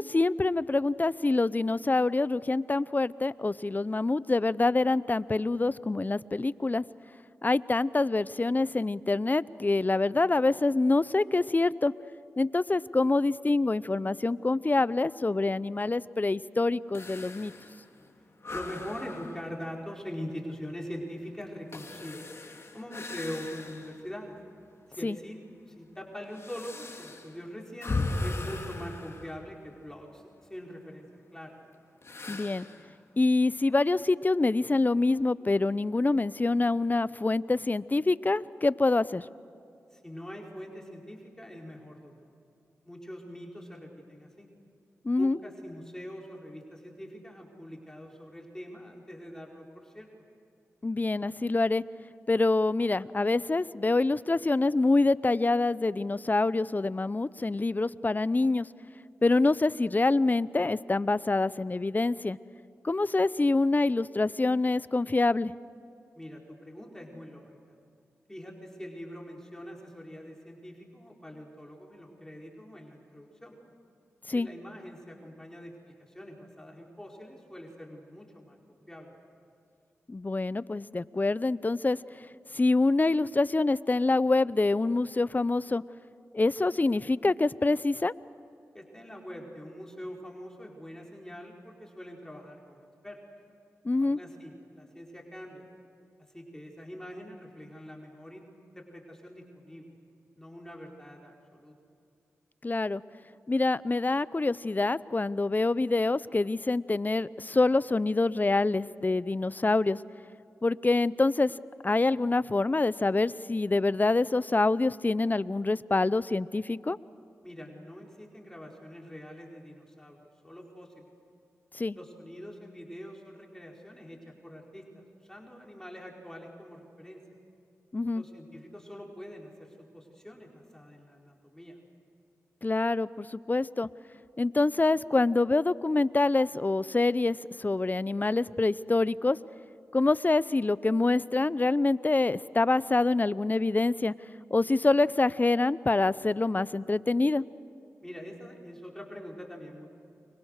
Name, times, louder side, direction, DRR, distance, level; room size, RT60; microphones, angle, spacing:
voice 1, 0.0-6.8 7.4-11.9 12.4-17.5 25.0-25.2 32.3-32.7 33.2-39.3 45.0-45.4 50.8-51.8 52.3-58.7 59.2-62.4 62.8-65.5 74.3-74.5 80.1-82.0 82.5-85.8 86.3-88.1 93.8-94.2 102.6-103.0 103.5-110.0 110.6-111.5 111.8-117.0 121.7-122.0 127.9-128.2 132.6-133.9 134.4-139.4 139.9-144.1 144.5-147.4, left 3 dB, 35° left, 18 dB, 0.7 m, -26 dB
sound 1, 16.9-24.1 24.6-24.7 25.4-30.0 32.0-32.8, left 2 dB, 55° left, 2.7 m, -38 dB
voice 2, 18.5-22.2 22.7-24.4 25.0-25.3 25.7-30.2 30.5-31.0 31.3-31.6 39.9-42.1 42.8-44.5 45.2-50.1 66.1-67.7 68.3-73.6 74.3-75.7 76.0-79.1 88.7-93.2 94.0-95.6 96.3-98.5 98.7-99.9 100.4-101.7 117.4-120.2 120.4-121.1 121.9-127.2 128.1-131.8 148.0-149.9, equal, 10° left, -1 dB, 4.8 m, -43 dB
30.0 x 24.0 x 6.6 m, 2.6 s
cardioid pair, 40°, 5 cm